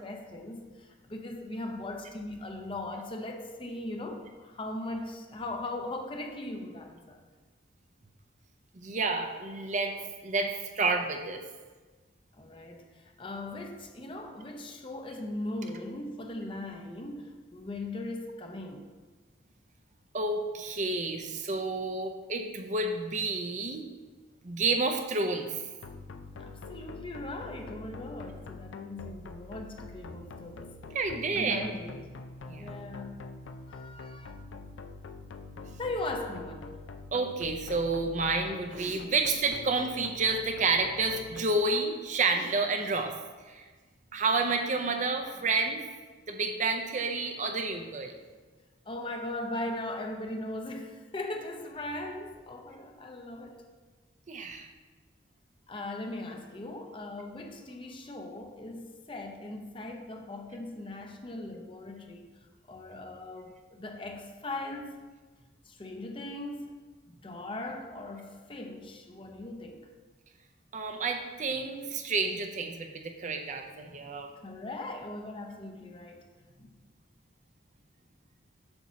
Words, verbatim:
questions because we have watched T V a lot. So let's see, you know, how much, how, how, how correctly you would answer. Yeah, let's let's start with this. All right. Uh, which, you know, which show is known for the line, winter is coming? Okay, so it would be Game of Thrones. Absolutely right. Oh my God. So that means you watched Game of Thrones. I did. Right. Yeah. Yeah. Now you ask me one. Okay, so mine would be which sitcom features the characters Joey, Chandler, and Ross? How I Met Your Mother, Friends, The Big Bang Theory, or The New Girl? Oh my God, by now everybody knows it is Friends. Oh my God, I love it. Yeah. Uh, let me ask you, uh, which T V show is set inside the Hawkins National Laboratory or uh, the X Files, Stranger Things, Dark, or Finch? What do you think? Um, I think Stranger Things would be the correct answer here. Correct. Oh, you are absolutely right.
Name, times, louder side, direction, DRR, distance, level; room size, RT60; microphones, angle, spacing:
voice 1, 0.0-7.2 12.3-18.9 26.3-30.7 31.3-32.0 32.6-33.2 33.7-34.4 35.8-36.8 48.9-53.6 55.7-62.3 62.7-65.1 65.7-66.8 67.1-69.9 74.4-76.3 76.6-76.7, left 2 dB, 25° left, 3 dB, 0.6 m, -39 dB
voice 2, 8.7-9.9 10.2-11.4 20.1-23.8 24.4-25.6 30.9-31.6 32.5-32.7 37.1-43.1 43.4-43.6 44.1-45.8 46.3-48.1 54.3-54.7 70.7-74.3, right 3 dB, 40° right, 4 dB, 0.6 m, -30 dB
sound 1, 25.8-41.4, left 3 dB, 85° left, 0.5 m, -45 dB
7.9 x 2.9 x 6.1 m, 1.3 s
head